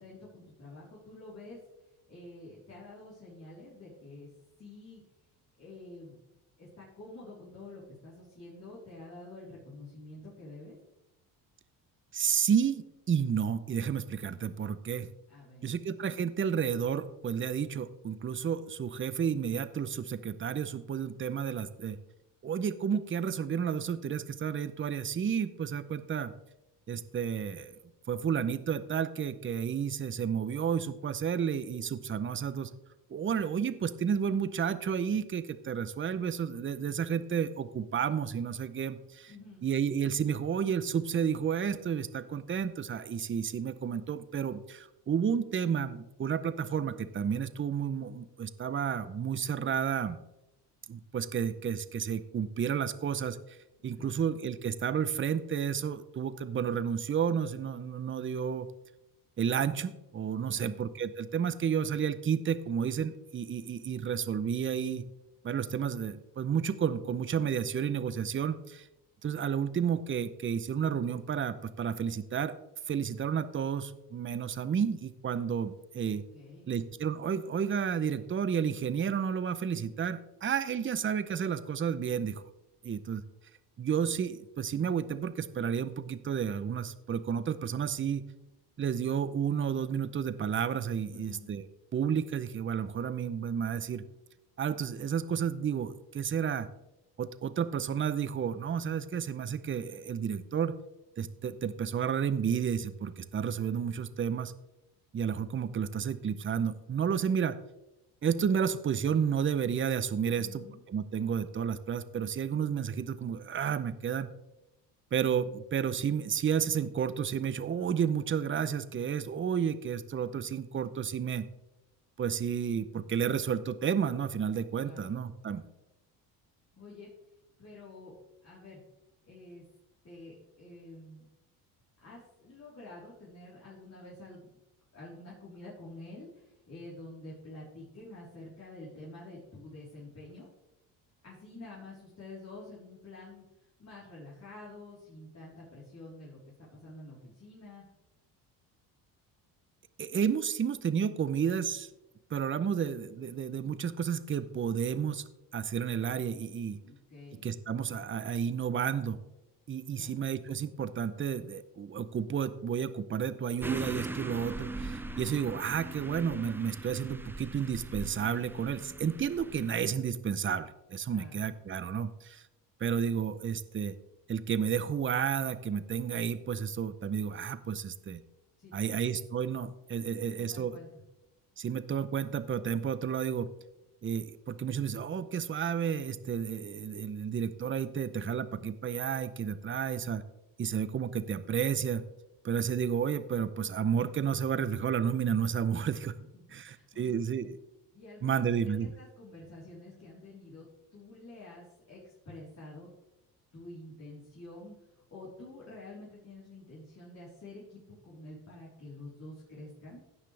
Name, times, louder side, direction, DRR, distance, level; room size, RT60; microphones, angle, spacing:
voice 1, 0.0-1.6 2.1-4.3 4.6-5.0 5.6-6.2 6.6-10.8 15.3-15.7 39.3-39.6 54.0-54.2 60.4-60.8 76.3-76.7 91.1-91.5 110.3-110.8 124.9-125.1 126.8-127.1 127.6-128.1 128.4-128.8 129.3-129.6 130.0-131.3 132.0-134.5 134.9-140.5 141.2-143.4 143.8-147.8 156.8-157.5 159.9-160.2 171.1-171.4 178.6-179.0 180.4-180.9 196.3-197.1 197.9-198.5 198.8-200.7 200.9-202.9 203.5-204.7 205.1-210.0, left 2 dB, 35° left, -6 dB, 3.9 m, -48 dB
voice 2, 12.1-15.1 15.6-22.0 22.4-26.3 26.9-27.7 28.1-32.7 33.1-39.3 39.6-50.2 50.9-53.6 53.8-58.7 59.4-65.0 65.4-68.9 69.2-72.6 72.9-76.2 76.7-82.4 82.8-83.2 83.8-88.3 88.8-91.7 91.9-94.0 94.6-96.7 97.2-100.8 101.2-104.5 105.1-107.6 108.2-114.3 115.1-121.4 122.2-125.6 150.0-151.9 152.3-155.3 155.5-156.8 157.4-159.2 159.7-172.4 172.8-173.9 174.3-178.2 178.7-180.8 181.6-183.5 184.0-190.2 190.6-192.0 192.4-196.1 196.5-197.6 198.2-198.9, right 7 dB, 30° right, 14 dB, 0.7 m, -31 dB
sound 1, 163.6-169.9, right 2 dB, 5° right, 0.3 m, -40 dB
16.5 x 5.8 x 3.4 m, 0.93 s
supercardioid pair, 85°, 43 cm